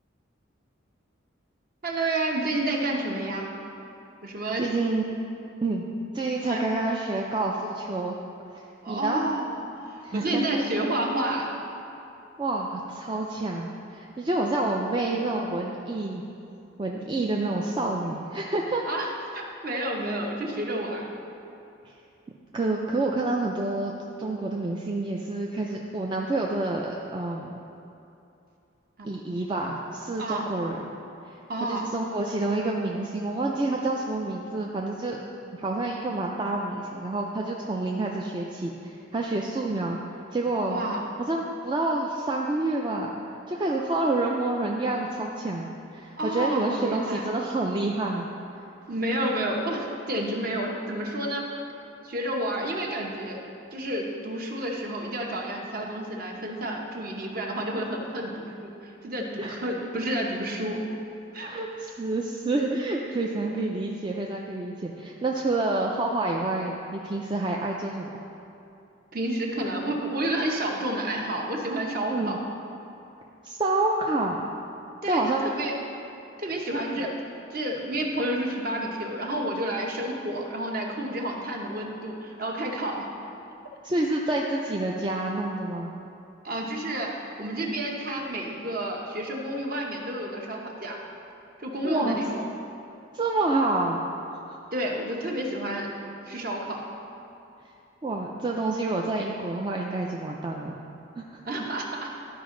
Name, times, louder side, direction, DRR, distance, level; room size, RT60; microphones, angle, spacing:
voice 1, 1.8-3.5 4.2-4.7 6.4-6.6 8.8-11.5 18.9-21.1 29.0-29.2 30.2-30.4 31.5-31.9 40.6-41.1 46.2-47.3 48.9-51.5 52.0-53.4 53.7-60.8 61.3-61.5 69.1-72.4 75.0-75.7 76.4-77.1 77.5-83.1 86.4-91.0 91.6-92.4 94.7-95.9 96.3-96.8 101.4-102.1, right 1 dB, 45° right, 0 dB, 0.9 m, -30 dB
voice 2, 4.6-5.0 5.6-5.9 6.1-8.2 8.9-9.2 10.0-10.4 12.4-16.2 16.8-18.8 22.5-27.6 29.0-30.8 31.6-35.2 35.5-40.0 40.3-40.8 41.3-43.1 43.5-48.3 59.4-59.6 61.4-68.1 72.1-72.4 73.4-74.4 75.0-75.5 76.9-77.0 83.8-85.9 91.8-92.2 93.1-94.0 94.5-94.6 98.0-100.8 101.2-101.4, right 2 dB, 25° right, -1 dB, 0.4 m, -28 dB
12.0 x 5.1 x 3.7 m, 2.7 s
head